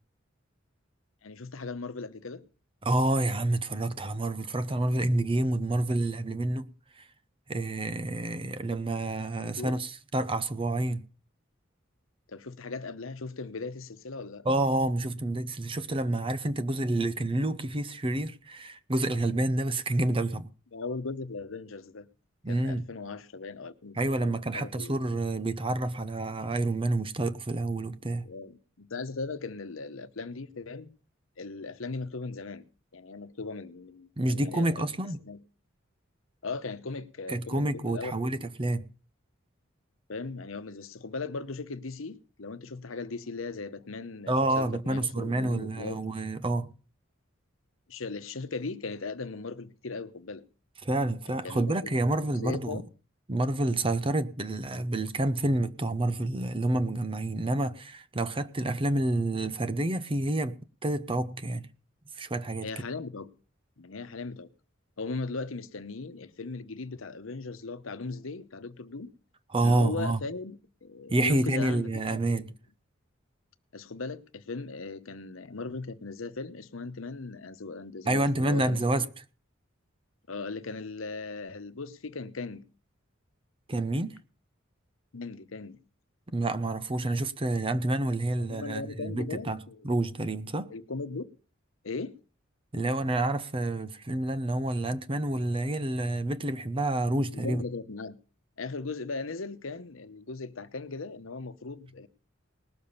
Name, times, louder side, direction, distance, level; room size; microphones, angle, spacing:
voice 1, 1.2-2.5 9.3-9.8 12.3-14.4 20.7-22.1 22.5-25.1 28.2-30.9 31.4-32.7 32.9-34.9 35.2-35.4 36.4-38.4 40.1-46.0 47.9-50.4 51.2-52.9 62.6-63.3 63.8-64.5 65.0-69.1 69.6-72.5 73.7-79.1 80.3-82.6 85.1-85.8 88.4-89.9 90.7-91.3 91.8-92.1 97.3-98.2 98.6-102.1, left 3 dB, 90° left, 0.9 m, -38 dB
voice 2, 2.8-6.7 7.0-7.1 7.5-11.0 14.4-20.5 22.4-22.9 23.9-28.3 34.2-35.2 37.3-38.9 44.3-46.7 50.8-52.8 53.3-60.6 60.8-61.7 62.2-62.7 69.5-70.2 71.1-72.5 78.1-79.1 83.7-84.2 86.3-90.7 92.7-97.6, right 2 dB, 25° right, 0.8 m, -28 dB
19.5 x 7.0 x 5.5 m
head